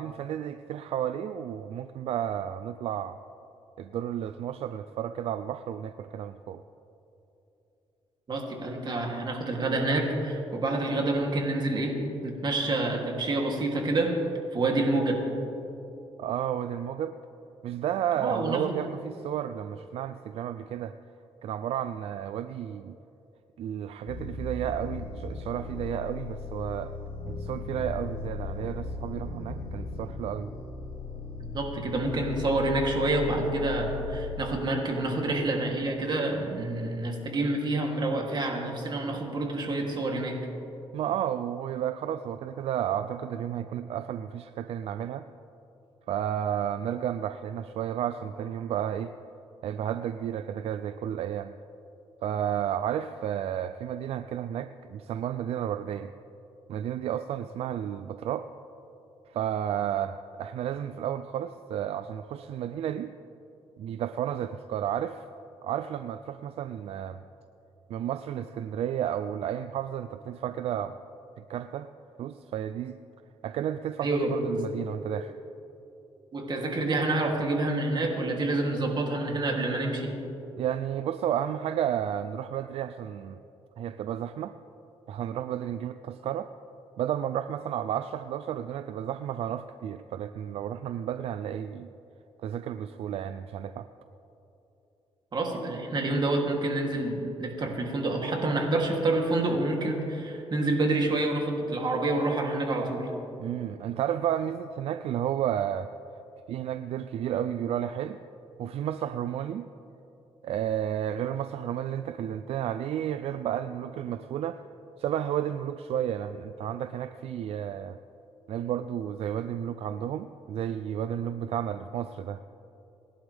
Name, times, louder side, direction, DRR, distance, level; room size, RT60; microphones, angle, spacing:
voice 1, 0.0-3.2 3.8-6.6 16.2-17.2 17.6-20.9 21.4-23.0 23.6-26.9 27.3-30.5 40.9-45.2 46.1-49.1 49.6-51.5 52.2-56.1 56.7-58.5 59.3-63.1 63.8-65.2 65.6-67.2 67.9-71.0 71.5-71.9 72.2-73.0 73.4-75.3 80.6-83.4 83.8-84.5 85.1-86.5 87.0-91.9 92.4-93.9 103.4-105.9 106.5-108.2 108.6-109.7 110.4-114.6 115.0-118.0 118.5-122.4, right 10 dB, 75° right, 11 dB, 0.5 m, -32 dB
voice 2, 8.3-11.9 12.2-14.2 14.5-15.2 18.2-18.8 31.4-40.4 74.0-74.4 76.3-80.1 95.3-103.1, right 2 dB, 45° right, 0 dB, 3.1 m, -28 dB
sound 1, 24.1-34.4, left 4 dB, 70° left, 1.9 m, -37 dB
28.0 x 11.5 x 3.5 m, 2.9 s
cardioid pair, 80°, 10 cm